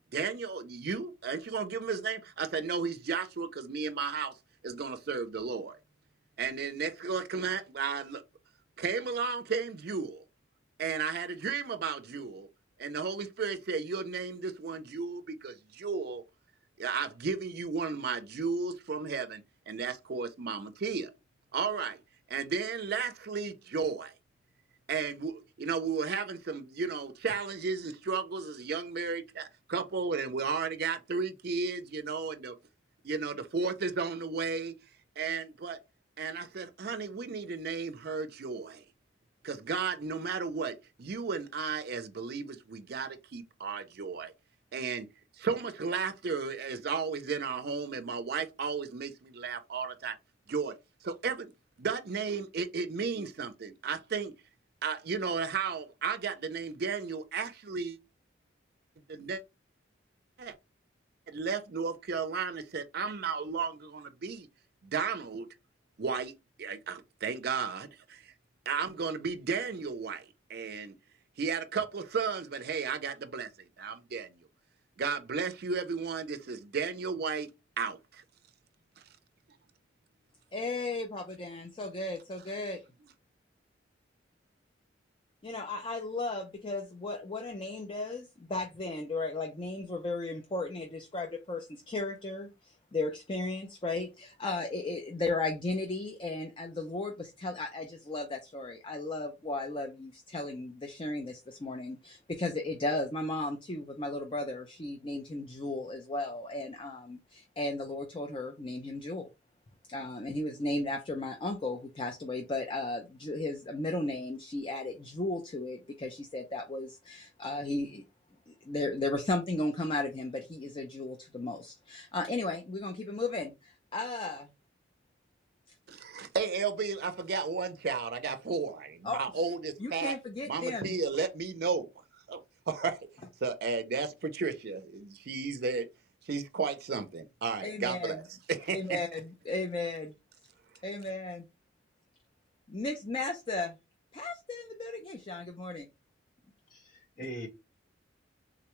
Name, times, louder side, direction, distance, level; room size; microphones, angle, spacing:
voice 1, 0.1-4.3 4.6-5.8 6.4-8.2 8.8-10.2 10.8-12.5 12.8-16.2 16.8-21.1 21.5-22.0 22.3-24.1 24.9-32.5 33.0-34.7 35.2-35.8 36.2-38.8 39.4-44.3 44.7-45.1 45.4-50.2 50.5-50.7 51.0-51.5 51.8-54.3 54.8-58.0 59.1-59.4 60.4-60.5 61.3-64.5 64.8-65.5 66.0-66.3 66.6-68.3 68.7-71.0 71.4-74.4 75.0-77.5 77.8-78.2 125.9-130.2 130.5-131.9 132.3-132.4 132.7-133.0 133.4-135.9 136.2-138.2 138.5-139.0, right 5 dB, 55° right, 0.5 m, -34 dB
voice 2, 80.5-82.8 85.4-109.3 109.9-118.0 118.5-124.5 129.0-129.2 129.8-130.9 137.6-138.2 138.7-140.1 140.8-141.4 142.7-143.7 144.1-145.9, left 2 dB, 25° left, 0.5 m, -35 dB
voice 3, 146.7-147.5, right 1 dB, 50° left, 1.4 m, -41 dB
3.8 x 2.2 x 2.9 m
head